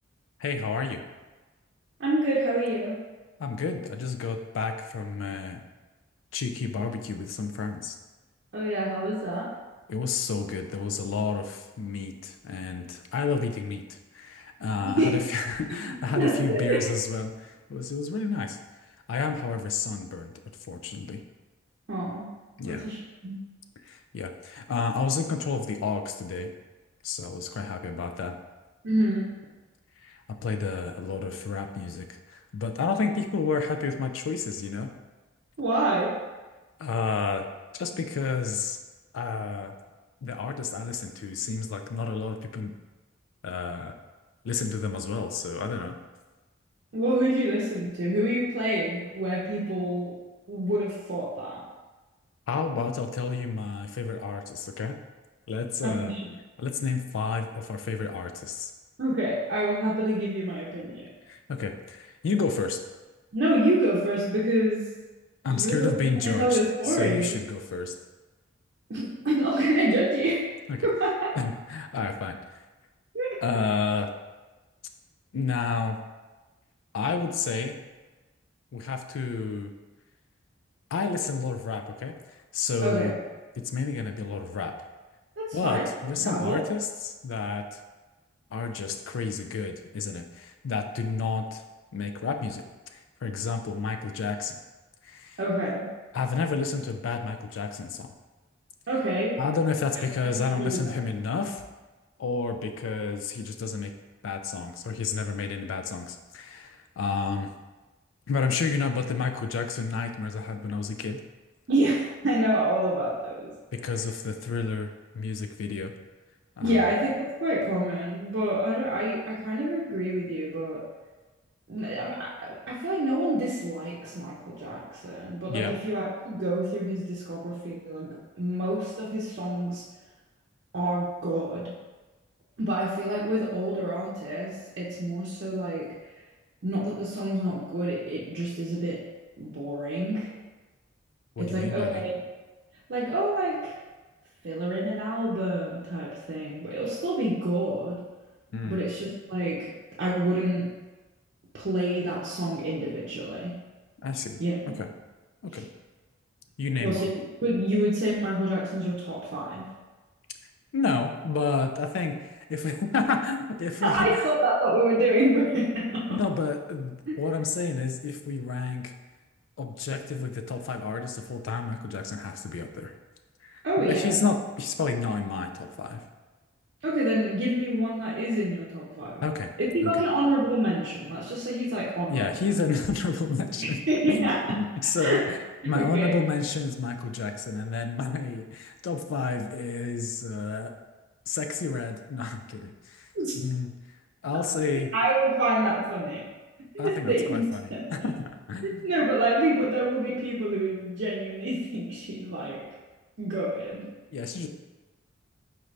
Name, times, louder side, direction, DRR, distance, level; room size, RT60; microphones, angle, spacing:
voice 1, 0.4-1.0 3.4-5.6 6.3-8.0 9.9-13.8 14.1-18.6 19.1-20.3 20.7-21.2 22.6-22.8 23.9-26.5 27.0-28.3 30.0-32.1 32.3-34.9 36.8-37.5 37.7-38.8 39.1-39.7 40.2-42.7 43.4-43.9 44.4-46.0 52.5-55.0 55.5-56.1 56.6-58.7 61.3-62.8 65.4-66.6 66.9-67.9 70.7-70.8 71.3-72.4 73.4-74.1 75.3-76.0 76.9-77.8 78.7-79.7 80.9-82.1 82.5-83.1 83.6-84.7 85.5-87.8 88.5-91.6 91.9-92.6 92.9-94.6 95.0-95.4 96.1-98.1 99.4-101.6 102.2-103.9 104.2-107.5 108.3-111.2 113.7-115.9 116.6-116.9 125.5-125.8 141.4-142.0 148.5-148.8 154.0-154.4 154.7-154.9 155.4-155.7 156.6-157.0 160.7-164.2 166.1-168.9 169.6-172.9 173.4-176.0 179.2-179.5 179.8-179.9 182.1-183.8 184.1-185.4 185.7-190.7 191.3-193.1 193.4-193.7 194.2-194.9 196.8-198.9 204.1-204.5, left 5 dB, 90° left, 7 dB, 0.4 m, -30 dB
voice 2, 2.0-3.0 8.5-9.5 14.8-15.1 16.2-16.8 21.9-22.2 22.6-23.4 28.8-29.2 35.6-36.1 46.9-50.1 50.5-51.6 55.8-56.2 59.0-61.0 63.3-64.8 65.5-65.9 66.4-67.4 68.9-70.4 70.8-71.1 73.1-73.4 82.8-83.2 85.4-85.9 86.2-86.6 95.4-95.9 98.9-99.4 100.3-100.9 111.7-113.5 116.6-120.8 121.7-128.1 128.4-129.8 130.7-131.6 132.6-135.8 136.6-139.0 139.4-140.3 141.4-142.1 142.9-143.8 144.4-148.0 148.6-149.7 150.0-150.7 151.5-153.5 154.4-154.6 155.5-155.6 156.8-157.1 157.4-159.6 163.8-166.0 167.1-167.2 173.6-174.1 176.8-179.3 179.6-182.4 183.6-184.5 185.0-185.2 185.7-186.1 193.1-193.3 194.9-196.2 196.7-197.5 197.7-198.1 198.6-202.6 203.2-203.9, right 1 dB, 60° right, -6 dB, 0.6 m, -27 dB
4.3 x 2.5 x 3.2 m, 1.2 s
head